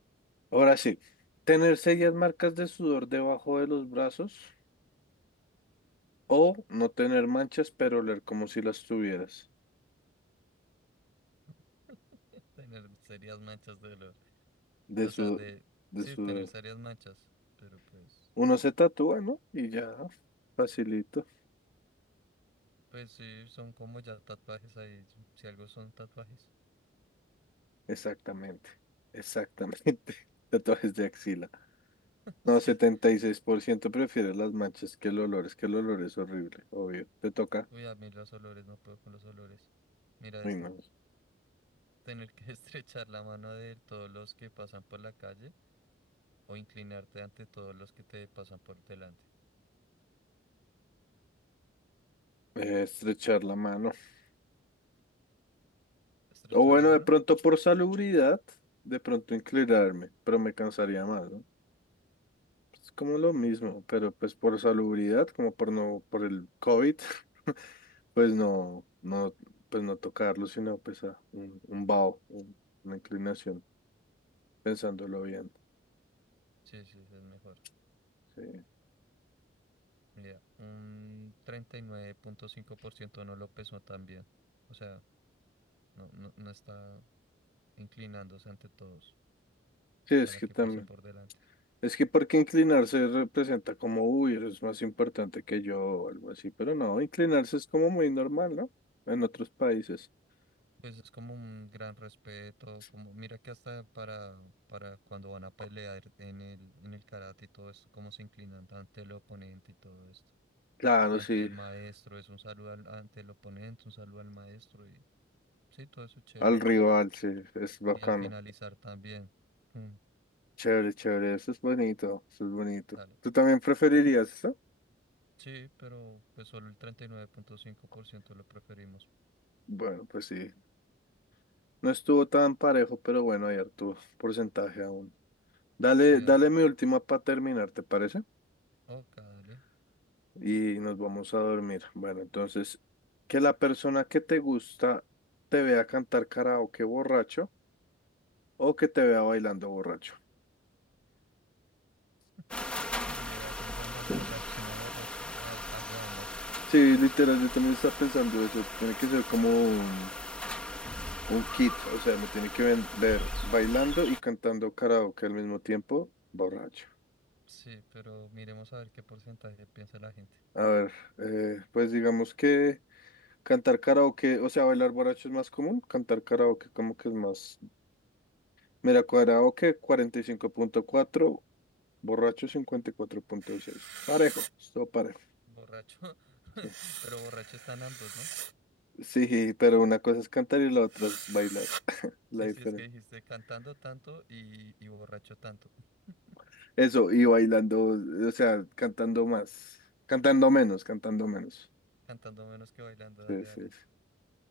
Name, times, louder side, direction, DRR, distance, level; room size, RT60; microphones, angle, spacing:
voice 1, 0.5-1.0 1.5-4.5 6.3-9.4 14.9-15.4 15.9-16.5 18.4-20.1 20.6-21.2 27.9-28.7 29.1-30.2 30.5-31.5 32.5-37.6 40.4-40.7 52.6-54.0 56.5-58.4 58.9-61.4 63.0-67.2 67.6-67.8 68.2-69.3 69.7-72.5 72.8-73.6 74.7-75.5 78.4-78.6 90.1-90.9 91.8-98.7 99.1-100.1 110.8-111.5 116.4-118.3 120.6-123.0 123.3-124.5 129.7-130.5 131.8-135.1 135.8-138.2 140.4-142.8 143.3-145.0 145.5-147.5 148.6-150.2 156.7-160.1 161.3-166.1 166.3-166.9 170.6-172.8 173.5-177.5 178.8-181.4 182.0-184.4 184.8-185.1 189.0-192.8 196.8-199.5 200.1-201.5 203.3-203.7, left 2 dB, 50° left, 1.9 m, -27 dB
voice 2, 12.3-14.1 15.0-15.6 16.0-17.3 17.6-18.3 22.9-26.5 32.3-32.7 37.7-39.7 40.2-40.7 42.1-45.5 46.5-49.2 56.3-57.1 76.7-77.6 80.1-84.3 84.7-85.0 86.0-87.1 87.8-89.1 90.3-91.3 100.8-110.2 111.1-115.0 115.7-116.6 117.9-119.3 119.7-120.0 122.9-123.2 125.4-129.1 136.0-136.3 138.9-139.6 153.1-156.4 167.5-170.3 185.5-188.3 192.4-195.6 196.1-196.4 202.1-203.7, right 2 dB, 60° right, 7.1 m, -47 dB
sound 1, 152.5-164.2, left 1 dB, 5° left, 2.1 m, -38 dB
sound 2, 183.4-184.5 186.6-188.5 190.9-191.8, right 11 dB, 80° right, 4.5 m, -41 dB
open air
head